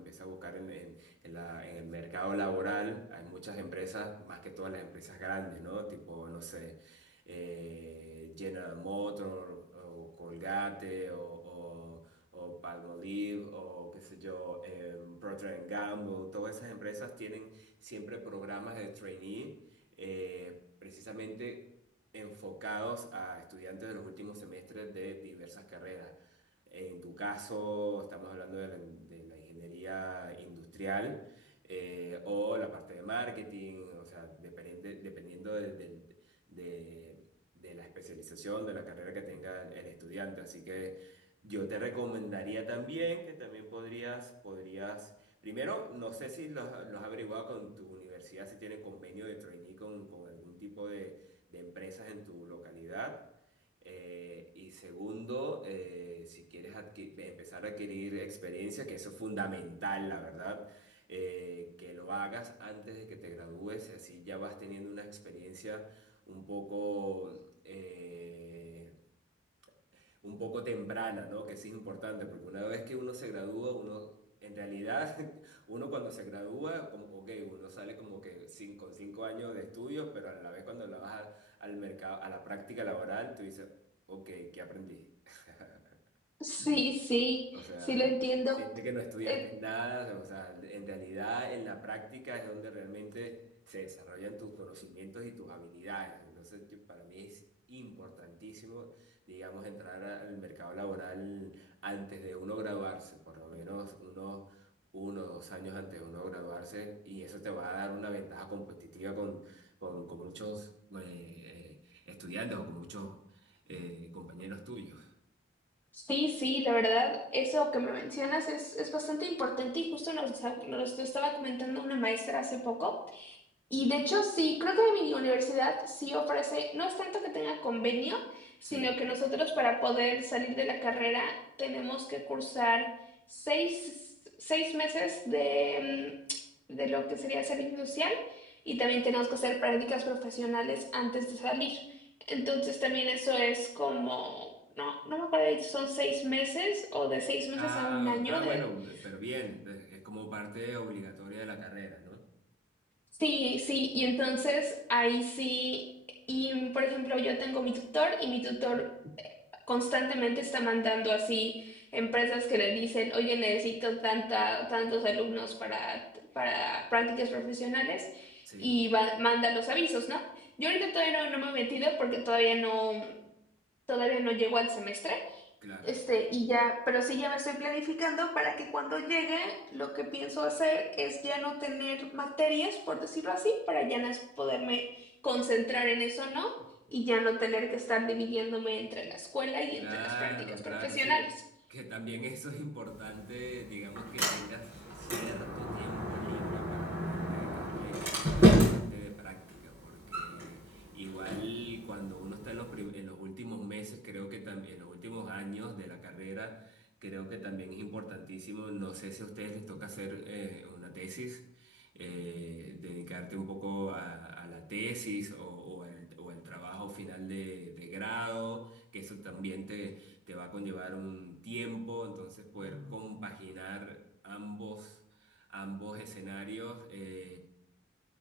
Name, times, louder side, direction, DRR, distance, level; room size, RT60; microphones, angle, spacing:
voice 1, 0.0-19.5 20.0-21.7 22.1-26.1 26.7-36.0 36.5-37.2 37.6-51.2 51.5-53.2 53.8-69.0 69.9-74.1 74.4-83.7 84.1-85.8 86.6-86.8 87.5-88.0 88.6-93.4 93.7-97.4 97.7-104.7 104.9-115.1 128.6-128.9 147.6-152.2 158.7-158.8 168.5-168.8 175.6-175.9 189.0-189.1 189.8-191.2 191.7-227.4, right 2 dB, 70° right, 2 dB, 1.8 m, -42 dB
voice 2, 86.4-88.6 89.3-89.4 115.9-123.4 123.7-132.9 133.3-133.9 134.4-136.4 136.7-144.5 144.8-148.6 153.2-155.8 156.3-158.8 159.7-166.0 166.3-173.1 173.9-175.4 175.8-186.5 186.9-190.3 190.6-191.3, equal, 10° left, -1 dB, 1.4 m, -31 dB
Sliding door, 192.9-202.8, equal, 15° right, 5.7 m, -32 dB
14.0 x 13.0 x 3.5 m, 0.78 s
head